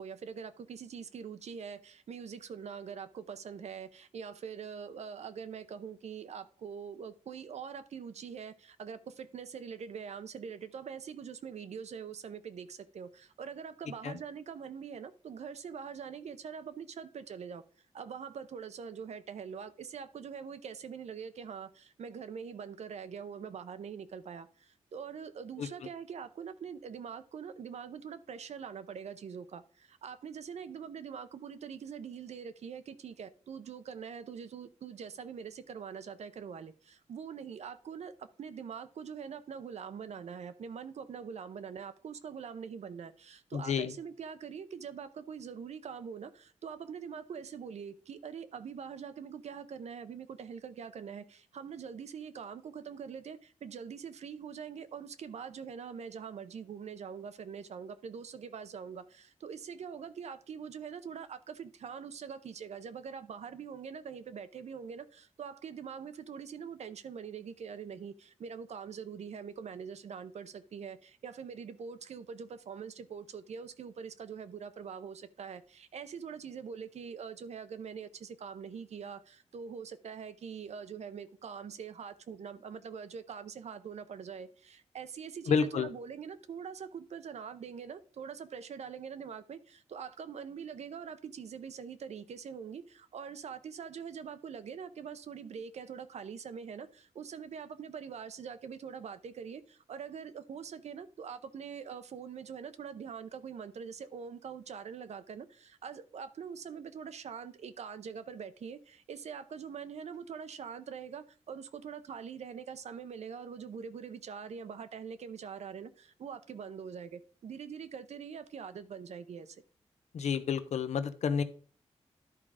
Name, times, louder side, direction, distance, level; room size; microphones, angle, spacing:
voice 1, 0.0-17.6 17.9-119.6, right 7 dB, 75° right, 0.6 m, -44 dB
voice 2, 43.5-43.9 85.5-85.9 120.1-121.4, left 6 dB, 80° left, 0.7 m, -30 dB
11.0 x 3.7 x 4.8 m
cardioid pair, 65°, 12 cm